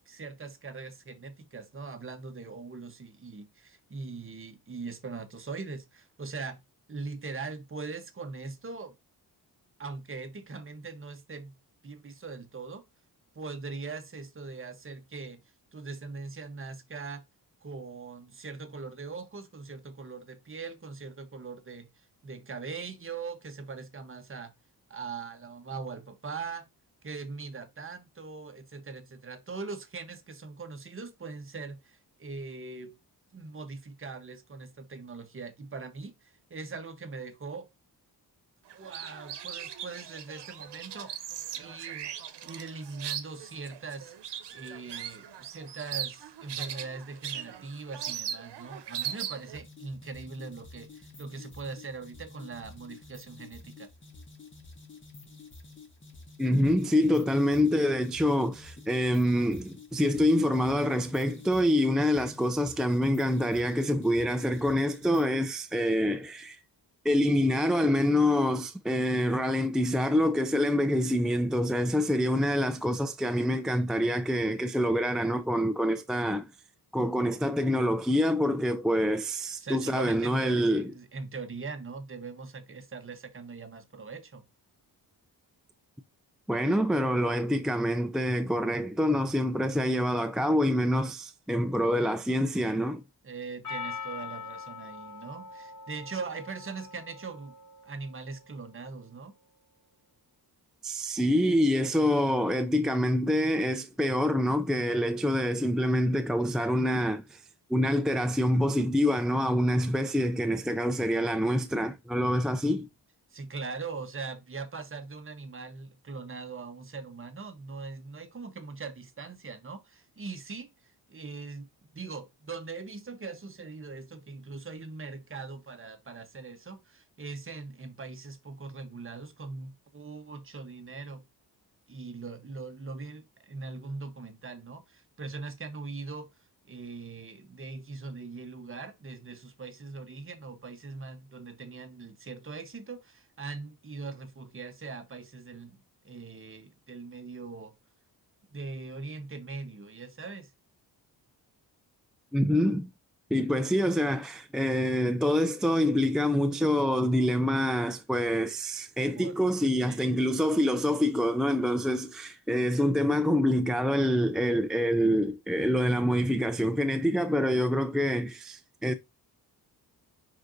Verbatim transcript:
ciertas cargas genéticas, ¿no? Hablando de óvulos y, y, y, y espermatozoides. O sea, literal, puedes con esto, aunque éticamente no esté bien visto del todo, podrías esto de hacer que tu descendencia nazca con cierto color de ojos, con cierto color de piel, con cierto color de, de cabello, que se parezca más a, a la mamá o al papá, que mida tanto, etcétera, etcétera. Todos los genes que son conocidos pueden ser eh, modificables con esta tecnología. Y para mí es algo que me dejó, wow, puedes, puedes desde este momento ir, ir eliminando ciertas, eh, ciertas enfermedades degenerativas y demás, ¿no? A mí me parece increíble lo que, lo que se puede hacer ahorita con la modificación genética. Uh-huh, sí, totalmente. De hecho, eh, sí estoy informado al respecto y una de las cosas que a mí me encantaría que se pudiera hacer con esto es eh, eliminar o al menos eh, ralentizar lo que es el envejecimiento. O sea, esa sería una de las cosas que a mí me encantaría que, que se lograra, ¿no? Con, con esta, con, con esta tecnología, porque pues tú sabes, ¿no? El... En teoría, ¿no? Debemos estarle sacando ya más provecho. Bueno, pero lo éticamente correcto no siempre se ha llevado a cabo y menos en pro de la ciencia, ¿no? Eh, tienes toda la razón ahí, ¿no? De hecho, hay personas que han hecho animales clonados, ¿no? Sí, y eso éticamente es peor, ¿no? Que el hecho de simplemente causar una, una alteración positiva, ¿no? A una especie que en este caso sería la nuestra. ¿No lo ves así? Sí, claro, o sea, ya pasar de un animal clonado a un ser humano no es, no hay como que mucha distancia, ¿no? Y sí, eh, digo, donde he visto que ha sucedido esto, que incluso hay un mercado para, para hacer eso, es en, en países poco regulados con mucho dinero. Y lo, lo, lo vi en algún documental, ¿no? Personas que han huido eh, de X o de Y lugar desde sus países de origen o países más donde tenían cierto éxito, han ido a refugiarse a países del, eh, del medio, de Oriente Medio, ya sabes. Ujú. Y pues sí, o sea, eh, todo esto implica muchos dilemas, pues, éticos y hasta incluso filosóficos, ¿no? Entonces, eh, es un tema complicado el, el, el- eh, lo de la modificación genética, pero yo creo que eh,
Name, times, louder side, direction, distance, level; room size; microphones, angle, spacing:
voice 1, 0.1-6.6 6.9-9.0 9.8-11.5 11.8-12.8 13.3-15.4 15.7-17.2 17.6-21.9 22.2-24.5 24.9-26.7 27.0-33.0 33.3-37.7 38.7-41.1 41.5-42.1 42.4-44.1 44.5-53.9 79.6-84.4 93.2-97.5 97.8-99.3 113.3-120.7 121.1-121.7 121.9-131.2 131.9-136.3 136.6-147.8 148.5-150.5 159.0-159.3 159.8-160.1, right 4 dB, 30° right, 1.0 m, -41 dB
sound 1, 38.7-49.6, right 10 dB, 90° right, 0.9 m, -39 dB
sound 2, 49.5-65.4, left 3 dB, 30° left, 1.8 m, -50 dB
voice 2, 56.4-66.6 67.0-76.5 76.9-80.9 86.5-93.0 100.8-107.4 107.7-112.9 152.3-152.9 153.3-168.9, equal, ahead, 0.3 m, -26 dB
Percussion, 93.6-98.2, left 5 dB, 45° left, 1.5 m, -42 dB
9.7 x 3.9 x 2.6 m
wide cardioid pair, 145°, 40 cm